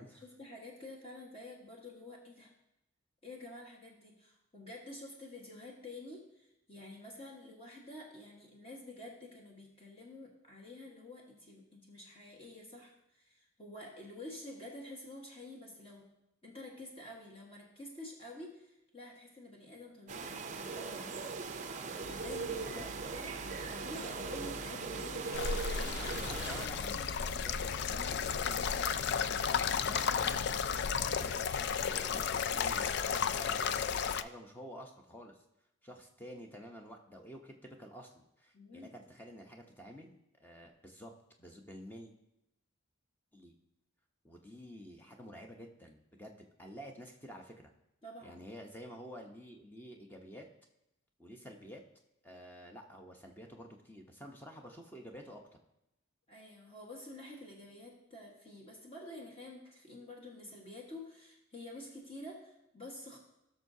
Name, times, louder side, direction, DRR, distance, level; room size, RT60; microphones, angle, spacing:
voice 1, 0.2-2.5 3.2-16.1 16.4-21.2 22.1-26.0 38.5-38.9 48.0-48.4 56.3-63.2, left 1 dB, 25° left, -2 dB, 1.3 m, -49 dB
sound 1, 20.1-26.7, right 4 dB, 35° right, 0.5 m, -40 dB
sound 2, 22.0-31.3, equal, 80° left, 0.8 m, -47 dB
voice 2, 22.3-22.9 26.2-30.7 31.1-35.4 35.8-41.1 41.4-42.1 43.3-43.5 44.2-47.7 48.2-50.5 51.2-51.8 52.2-55.4, equal, 10° left, 2 dB, 0.8 m, -50 dB
sound 3, 25.3-34.2, left 7 dB, 50° left, 0.3 m, -33 dB
17.0 x 6.4 x 2.7 m, 0.86 s
head